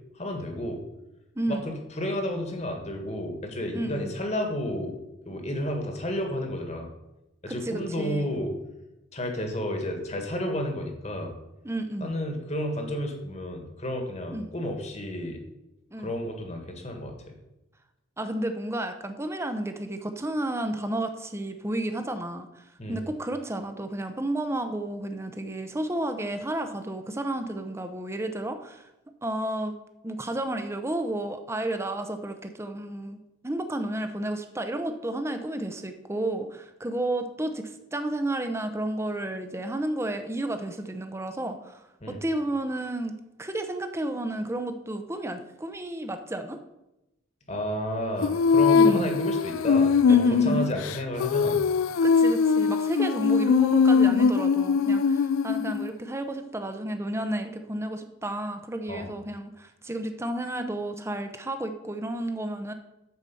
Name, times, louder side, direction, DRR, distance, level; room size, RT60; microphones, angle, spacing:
voice 1, 0.2-0.8 1.5-4.9 5.2-6.9 7.4-8.5 9.1-11.3 12.0-15.4 16.0-17.1 22.8-23.0 42.0-42.2 47.5-51.6 58.9-59.1, equal, 35° left, 3 dB, 1.6 m, -31 dB
voice 2, 3.7-4.1 7.5-8.3 11.6-12.2 14.3-14.5 15.9-16.1 18.2-28.9 29.2-29.7 30.0-33.2 33.4-43.1 43.4-46.6 48.7-49.1 50.1-50.7 52.0-62.7, right 1 dB, 15° right, 7 dB, 0.7 m, -32 dB
Female singing, 48.2-55.9, left 5 dB, 85° left, 0.4 m, -21 dB
9.3 x 4.9 x 6.9 m, 0.92 s
head